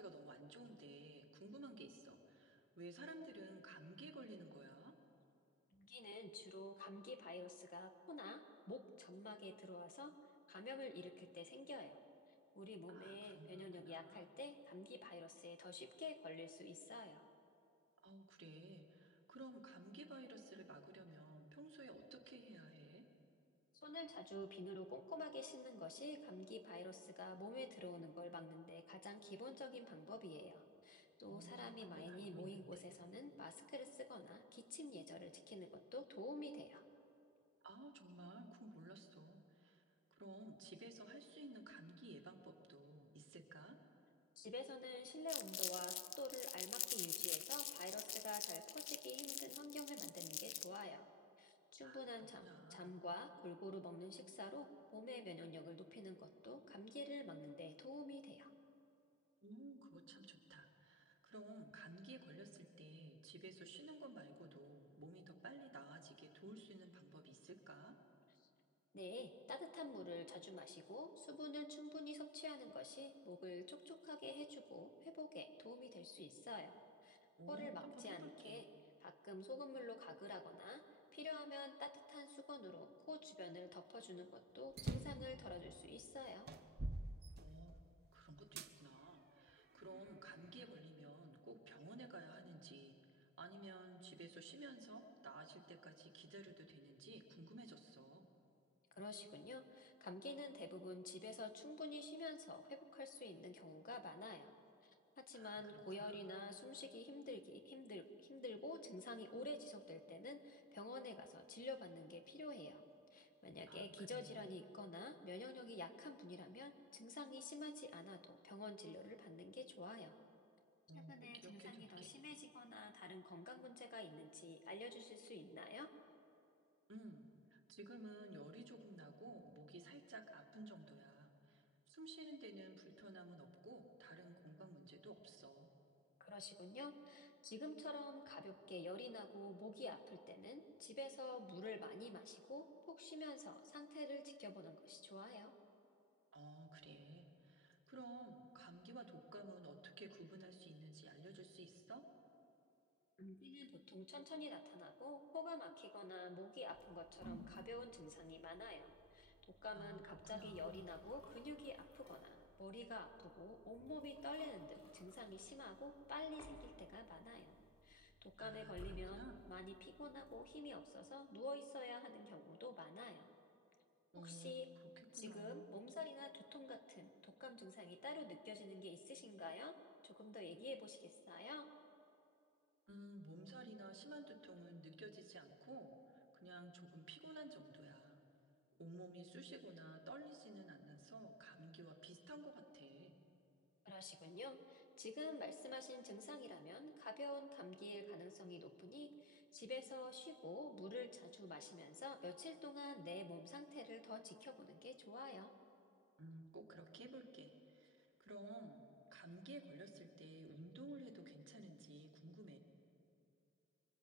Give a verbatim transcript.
가 너무 안 좋은데 궁금한 게 있어. 왜 사람들은 감기에 걸리는 거야? 감기는 주로 감기 바이러스가 코나 목 점막에 들어와서 감염을 일으킬 때 생겨요. 우리 아, 몸의 면역력이 그렇구나. 약할 때 감기 바이러스에 더 쉽게 걸릴 수 있어요. 아, 그래. 그럼 감기 바이러스를 막으려면 평소에 어떻게 해야 해? 손을 자주 비누로 꼼꼼하게 씻는 것이 감기 바이러스가 몸에 들어오는 걸 막는데 가장 기본적인 방법이에요. 또 어, 사람이 그건 많이 알고 모인 있는데. 곳에서는 마스크를 쓰거나 기침 예절을 지키는 것도 도움이 돼요. 아, 정말 그건 몰랐어. 그럼 집에서 할 수 있는 감기 예방법도 있을까? 집에서는 실내 온도와 습도를 알맞게 유지해서 바이러스가 잘 퍼지기 힘든 환경을 만드는 게 좋아요. 아, 충분한 잠, 그렇구나. 잠과 골고루 먹는 식사로 몸의 면역력을 높이는 것도 감기를 막는 데 도움이 돼요. 오, 그거 참 좋다. 그럼 감기에 걸렸을 때 집에서 쉬는 것 말고도 몸이 더 빨리 나아지게 도울 수 있는 방법이 있을까? 네, 따뜻한 물을 자주 마시고 수분을 충분히 섭취하는 것이 목을 촉촉하게 해주고 회복에 도움이 될 수 있어요. 코를 오, 한번 막지 해볼게. 않게 가끔 소금물로 가글 하거나 필요하면 따뜻한 수건으로 코 주변을 덮어주는 것도 증상을 덜어줄 수 있어요. 어, 그런 것도 있구나. 그럼 감기에 걸리면 꼭 병원에 가야 하는지 아니면 집에서 쉬면서 나아질 때까지 기다려도 되는지 궁금해졌어. 그러시군요. 감기는 대부분 집에서 충분히 쉬면서 회복할 수 있는 경우가 많아요. 아, 하지만 그렇구나. 고열이나 숨쉬기 힘들기, 힘들, 힘들고 증상이 오래 지속될 때는 병원에 가서 진료받는 게 필요해요. 만약에 아, 기저질환이 그래. 있거나 면역력이 약한 분이라면 증상이 심하지 않아도 병원 진료를 받는 게 좋아요. 어, 최근에 증상이 더 기억해둘게. 심해지거나 다른 건강 문제가 있는지 알려주실 수 있나요? 음, 지금은 열이 조금 나고 목이 살짝 아픈 정도야. 숨 쉬는 데는 불편함은 없고 다른 건강 문제도 없어. 그러시군요. 지금처럼 가볍게 열이 나고 목이 아플 때는 집에서 물을 많이 마시고 푹 쉬면서 상태를 지켜보는 것이 좋아요. 어, 그래. 그럼 감기와 독감은 어떻게 구분할 수 있는지 알려줄 수 있어? 감기는 보통 천천히 나타나고 코가 막히거나 목이 아픈 것처럼 가벼운 증상이 많아요. 독감은 아, 갑자기 열이 그렇구나. 나고 근육이 아프거나 머리가 아프고 온몸이 떨리는 등 증상이 심하고 빨리 생길 때가 많아요. 독감에 아, 걸리면 그렇구나. 많이 피곤하고 힘이 없어서 누워 있어야 하는 경우도 많아요. 어, 혹시 지금 그렇겠구나. 몸살이나 두통 같은 독감 증상이 따로 느껴지는 게 있으신가요? 조금 더 얘기해 보시겠어요? 음, 몸살이나 심한 두통은 느껴지지 않고 그냥 조금 피곤한 정도야. 온몸이 쑤시거나 떨리지는 않아서 감기와 비슷한 것 같아. 그러시군요. 지금 말씀하신 증상이라면 가벼운 감기일 가능성이 높으니 집에서 쉬고 물을 자주 마시면서 며칠 동안 내 몸 상태를 더 지켜보는 게 좋아요. 음, 꼭 그렇게 해볼게. 그럼 감기에 걸렸을 때 운동을 해도 괜찮은지 궁금해.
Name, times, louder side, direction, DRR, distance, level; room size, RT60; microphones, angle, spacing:
voice 1, 0.0-4.9 12.9-14.3 18.0-23.0 31.3-32.8 37.6-39.8 40.1-43.8 51.8-53.0 59.4-67.9 77.4-78.6 87.4-87.7 88.1-98.3 105.3-106.5 113.7-114.5 120.9-122.1 126.9-127.2 127.5-135.7 146.3-152.0 159.7-160.8 168.4-169.4 174.1-174.5 175.0-175.7 182.9-188.2 188.8-193.1 206.2-212.6, right 2 dB, 70° right, 3 dB, 2.3 m, -56 dB
voice 2, 5.7-10.1 10.5-12.0 12.5-17.2 23.8-36.8 44.4-51.0 51.4-52.4 52.7-54.7 54.9-58.5 68.9-76.8 77.0-77.2 77.5-78.6 79.0-80.8 81.1-86.5 99.0-104.5 104.8-104.9 105.2-112.8 113.1-120.1 120.9-125.9 136.2-145.5 153.2-159.3 159.6-167.6 167.8-173.3 174.2-174.7 175.1-179.8 180.0-181.7 193.8-205.5, left 2 dB, 45° left, 7 dB, 1.5 m, -51 dB
Crumpling crinkling, 45.3-50.8, left 15 dB, 75° left, 0.6 m, -46 dB
sound 1, 84.7-85.3 85.9-86.0 86.5-87.9 88.6-88.7 89.4-90.5, right 2 dB, 50° right, 1.1 m, -46 dB
sound 2, 156.7-170.6, equal, 30° left, 5.5 m, -62 dB
25.0 x 25.0 x 8.1 m, 2.6 s
head